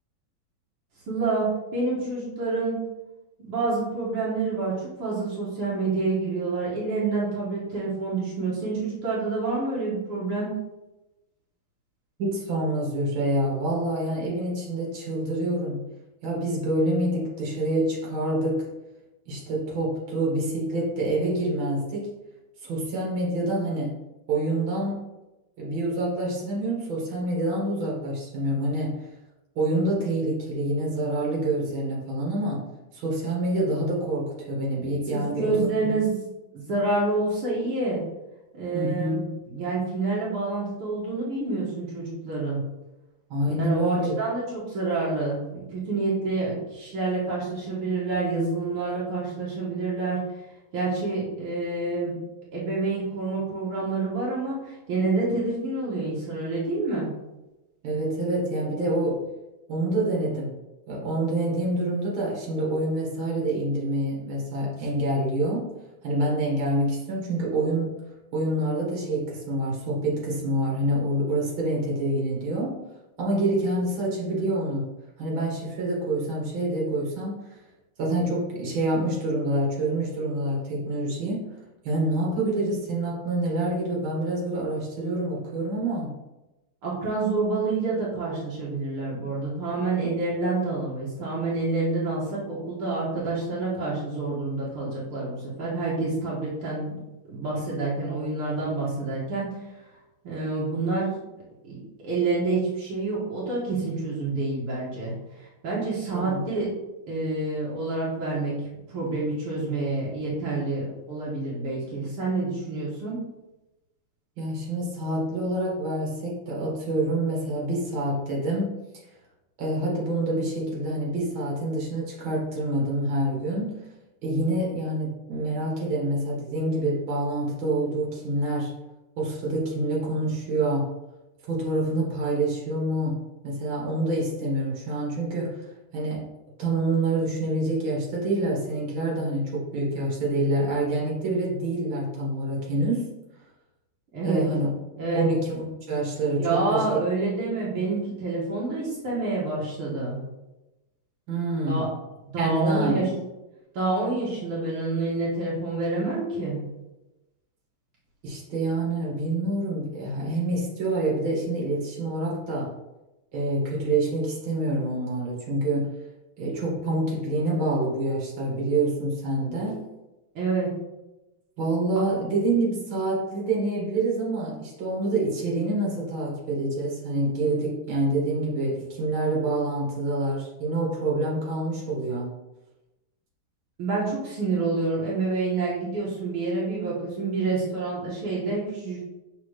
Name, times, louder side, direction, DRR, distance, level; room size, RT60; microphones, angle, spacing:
voice 1, 1.1-1.5 1.7-2.8 3.4-10.5 35.1-36.3 36.5-38.0 38.5-42.6 43.5-50.2 50.7-52.1 52.5-57.1 86.8-97.0 97.2-99.5 100.2-101.2 101.6-101.8 102.0-106.7 107.1-108.5 108.9-113.2 144.1-144.4 144.9-145.3 146.4-150.2 151.6-151.9 152.3-153.1 153.7-156.6 170.4-170.7 183.8-189.0, right 3 dB, 80° right, -7 dB, 2.5 m, -28 dB
voice 2, 12.2-15.9 16.2-18.7 19.3-22.1 22.6-24.0 24.3-25.0 25.6-29.0 29.6-32.6 32.9-35.7 38.7-39.2 43.3-44.2 57.8-59.3 59.7-60.5 60.9-65.7 66.0-67.9 68.3-72.8 73.2-74.8 75.2-77.4 78.0-81.4 81.8-86.1 106.1-106.4 114.4-118.7 119.6-123.7 124.2-128.7 129.2-130.9 131.5-135.6 135.9-136.2 136.6-143.1 144.2-144.7 145.1-147.0 151.3-151.9 152.4-153.1 158.2-162.7 163.3-165.9 166.4-169.8 171.6-182.3, right 1 dB, 65° right, -5 dB, 2.5 m, -27 dB
6.5 x 4.9 x 3.3 m, 1.0 s
omnidirectional pair, 2.4 m